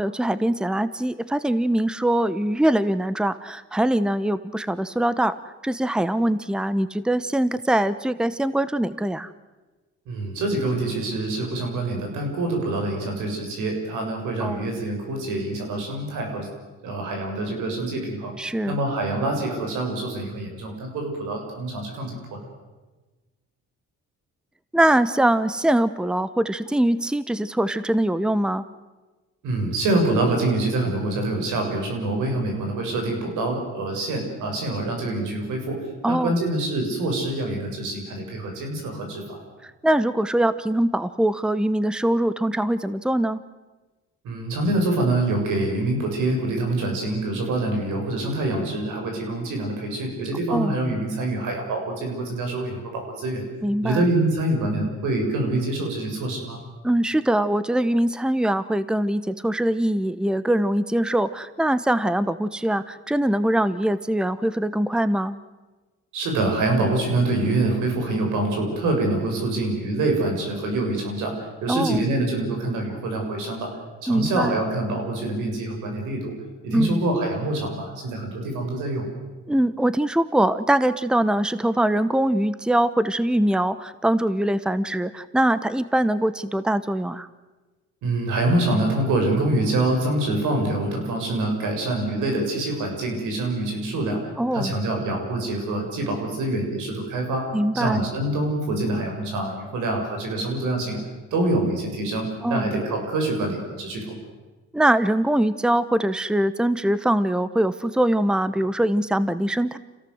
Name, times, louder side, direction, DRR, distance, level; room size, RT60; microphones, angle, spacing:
voice 1, 0.0-5.4 5.6-9.3 14.4-14.6 18.4-18.8 24.7-28.6 36.0-36.3 39.6-43.4 50.5-50.8 53.6-54.1 56.8-65.4 71.7-72.0 74.1-74.6 76.7-77.0 79.5-87.3 94.4-94.7 97.5-98.0 102.4-102.7 104.7-109.8, right 1 dB, 5° right, 14 dB, 1.0 m, -22 dB
voice 2, 10.1-16.5 16.8-18.3 18.6-22.4 29.4-39.4 44.2-53.4 53.8-56.6 66.1-73.7 74.0-76.3 76.6-79.1 88.0-94.2 94.5-97.5 97.7-101.0 101.3-104.1, right 2 dB, 90° right, 2 dB, 6.7 m, -25 dB
27.5 x 17.5 x 7.9 m, 1.2 s
cardioid pair, 90°, 30 cm